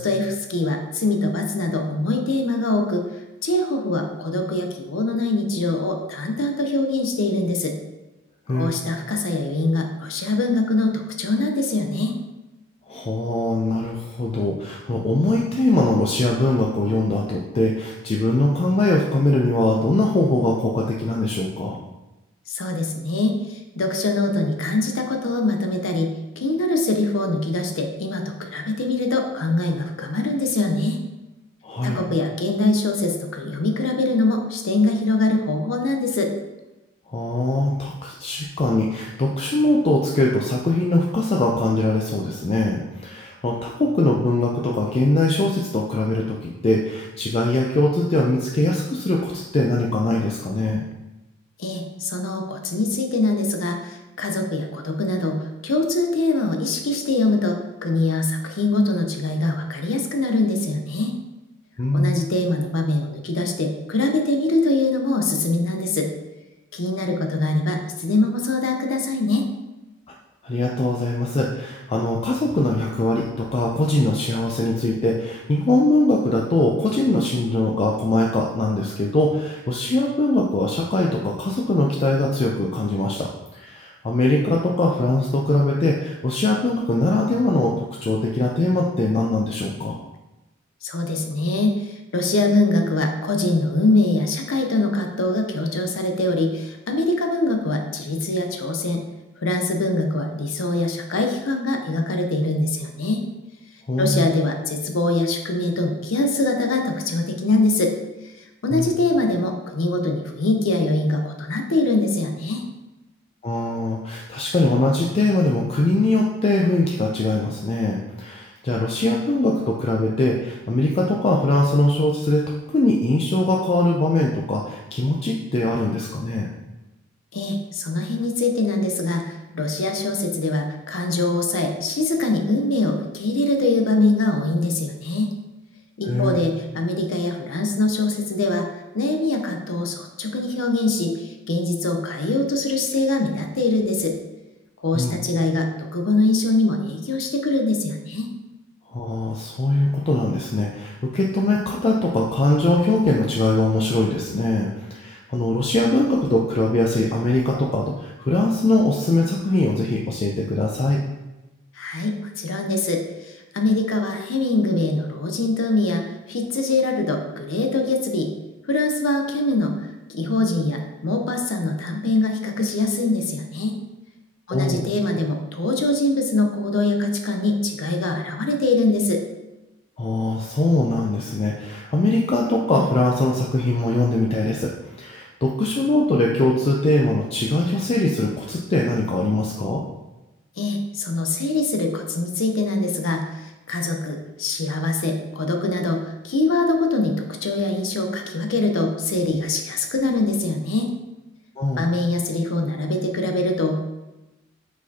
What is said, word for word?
ストエフスキーは罪と罰など重いテーマが多く、チェーホフは孤独や希望のない日常を淡々と表現しているんです。こうした深さや余韻がロシア文学の特徴なんですよね。はあ、なるほど。この重いテーマのロシア文学を読んだ後って、自分の考えを深めるにはどんな方法が効果的なんでしょうか？そうですね。読書ノートに感じたことをまとめたり、気になるセリフを抜き出して今と比べてみると考えが深まるんですよね。他はい。国や現代小説と読み比べるのも視点が広がる方法なんです。ああ、確かに。読書ノートをつけると作品の深さが感じられそうですね。あの他国の文学とか現代小説と比べるときって、違いや共通点を見つけやすくするコツって何かないですかね？ええ、そのコツについてなんですが、家族や孤独など共通テーマを意識して読むと国や作品ごとの違いが分かりやすくなるんですよね。同うん。じテーマの場面を抜き出して比べてみるというのもおすすめなんです。気になることがあればいつでもご相談くださいね。ありがとうございます。あの、家族の役割とか個人の幸せについて、日本文学だと個人の心情が細やかなんですけど、ロシア文学は社会とか家族の期待が強く感じました。アメリカとかフランスと比べて、ロシア文学ならではの特徴的なテーマって何なんでしょうか？そうですね。ロシア文学は個人の運命や社会との葛藤が強調されており、アメリカ文学は自立や挑戦、フランス文学は理想や社会批判が描かれているんですよね。ほロシアでは絶望や宿命と向き合う姿が特徴的なんです。同う。うん。じテーマでも国ごとに雰囲気や余韻が異なっているんですよね。ああ、確かに同じテーマでも国によって雰囲気が違いますね。じゃあ、ロシア文学と比べて、アメリカとかフランスの小説で特に印象が変わる場面とか気持ちってあるんですかね？ええ、その辺についてなんですが、ロシア小説では感情を抑え、静かに運命を受け入れるという場面が多いんですよね。一方ええで、アメリカやフランスの小説では、悩みや葛藤を率直に表現し、現実を変えようとする姿勢が目立っているんです。こうしたうん。違いが読後の印象にも影響してくるんですよね。ああ、そういうことなんですね。受け止め方とか感情表現の違いが面白いですね。あの、ロシア文学と比べやすいアメリカとかあとフランスのおすすめ作品をぜひ教えてください。はい、もちろんです。アメリカはヘミングウェイの老人と海やフィッツジェラルド、グレート・ギャツビー、フランスはキャムの異邦人やモーパッサンの短編が比較しやすいんですよね。同おじテーマでも登場人物の行動や価値観に違いが現れているんです。ああ、そうなんですね。アメリカとかフランスの作品も読んでみたいです。読書ノートで共通テーマの違いを整理するコツって何かありますか？ええ、その整理するコツについてなんですが、家族、幸せ、孤独などキーワードごとに特徴や印象を書き分けると整理がしやすくなるんですよね。場うん。面やセリフを並べて比べると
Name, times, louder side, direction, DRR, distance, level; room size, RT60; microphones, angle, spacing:
voice 1, 0.0-3.0 3.4-7.7 8.5-12.2 22.5-31.0 31.8-36.3 51.6-61.1 61.9-66.1 66.7-69.5 90.8-99.0 99.4-103.2 104.0-107.9 108.6-112.6 127.3-135.3 136.0-138.7 138.9-144.1 144.8-148.3 161.8-166.0 166.3-168.3 168.7-169.7 170.1-173.7 174.5-179.2 190.6-197.1 197.4-200.9 201.8-203.8, left 2 dB, 85° left, 5 dB, 0.6 m, -23 dB
voice 2, 12.9-21.8 31.6-32.0 37.1-50.8 61.8-62.2 70.4-87.7 88.0-90.0 103.9-104.3 108.7-108.9 113.4-126.5 136.0-136.4 144.9-145.2 148.9-161.0 174.5-174.8 180.0-189.8 201.6-201.9, left 2 dB, 30° left, 0 dB, 0.3 m, -21 dB
4.9 x 4.1 x 2.7 m, 1.0 s
head